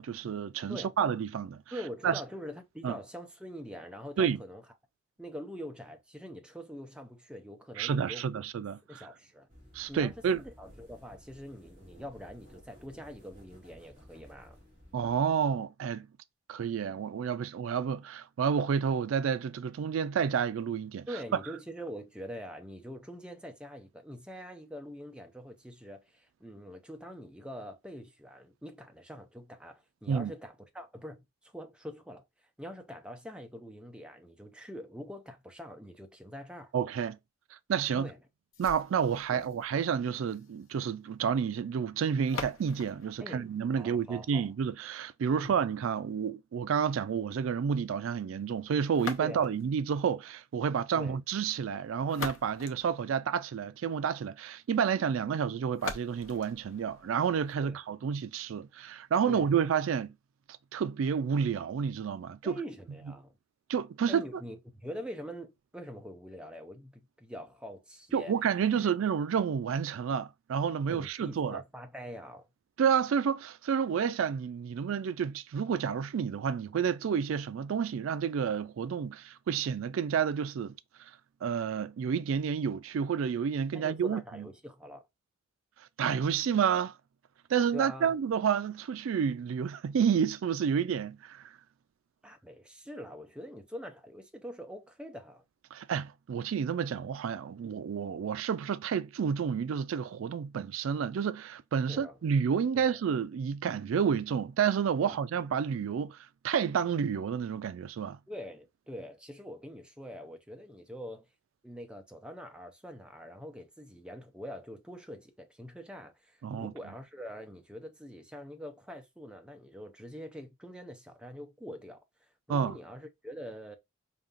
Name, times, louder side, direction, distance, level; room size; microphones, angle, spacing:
voice 1, 0.0-1.6 2.0-2.2 2.8-3.0 4.2-4.4 7.8-9.1 9.7-10.4 14.9-16.1 16.5-21.1 30.1-30.3 36.7-37.2 37.5-38.1 38.6-60.1 60.7-62.5 63.7-64.2 68.1-71.6 72.8-80.8 81.4-84.5 86.0-86.9 87.5-91.5 95.7-108.2 116.4-116.7 122.5-122.8, right 7 dB, 85° right, 0.3 m, -30 dB
voice 2, 1.7-4.6 5.2-8.4 8.9-9.5 9.9-14.6 21.1-32.2 32.6-36.7 37.9-38.2 39.3-39.5 43.2-44.5 45.3-45.6 49.2-49.5 50.9-51.2 57.6-57.8 59.3-59.5 62.4-63.3 64.1-68.4 68.8-68.9 70.9-72.5 83.7-85.1 87.7-88.1 92.2-95.4 101.9-102.2 102.7-103.0 105.0-105.2 108.3-111.3 111.6-123.8, equal, 5° right, 0.6 m, -44 dB
sound 1, 9.5-15.3, equal, 40° right, 2.9 m, -56 dB
sound 2, 38.5-44.5 48.9-49.8 51.8-53.7 55.7-57.7, left 4 dB, 80° left, 0.8 m, -44 dB
5.3 x 2.8 x 2.4 m
head